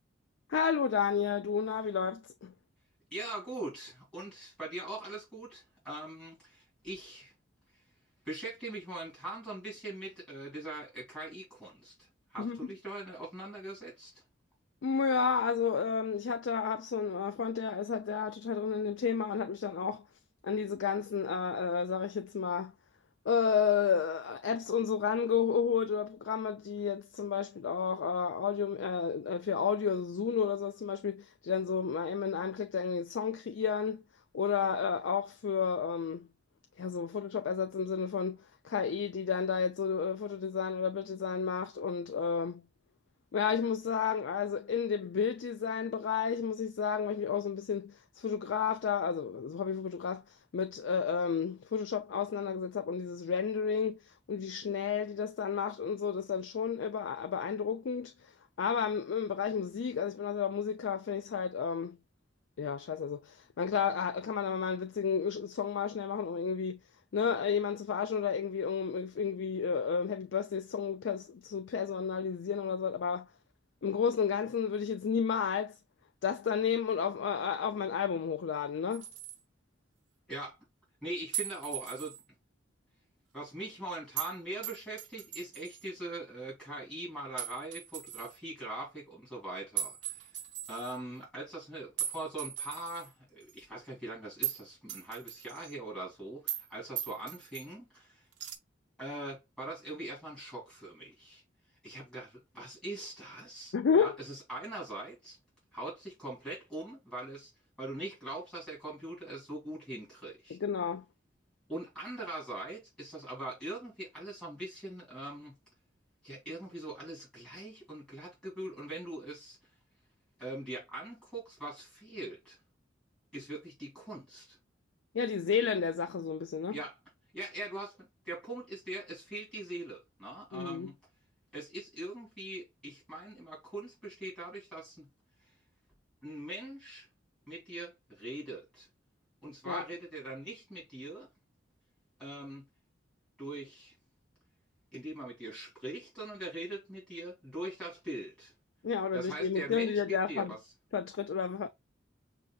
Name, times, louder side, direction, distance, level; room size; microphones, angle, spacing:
voice 1, 0.5-2.5 12.4-12.6 14.8-20.0 20.4-22.7 23.3-34.0 34.3-36.3 36.8-38.4 38.6-42.6 43.3-54.0 54.3-58.3 58.6-62.0 62.6-66.8 67.1-73.3 73.8-75.8 76.2-79.1 103.7-104.2 110.5-111.0 125.1-126.8 130.5-130.9 139.6-139.8 148.8-150.5 150.9-151.7, left 6 dB, 75° left, 0.4 m, -31 dB
voice 2, 3.1-7.3 8.2-14.1 80.3-80.6 81.0-82.2 83.3-90.3 90.7-98.2 99.0-101.4 101.8-105.4 105.7-107.5 107.8-110.6 111.7-115.5 116.2-119.6 120.4-122.6 123.3-124.6 126.7-127.0 127.3-130.9 131.5-135.1 136.2-137.1 137.5-138.9 139.4-141.3 142.2-142.7 143.4-143.9 144.9-148.5 149.1-150.6, right 2 dB, 5° left, 2.9 m, -42 dB
sound 1, 78.9-79.4 81.3-82.2 84.2-84.3 84.6-85.8 87.4-88.4 89.8-91.0 92.0-93.1 93.5-93.6 94.4-94.6 94.9-95.7 96.5-96.7 97.0-97.6 98.4-98.6, right 11 dB, 70° right, 0.7 m, -38 dB
6.4 x 2.8 x 2.3 m
head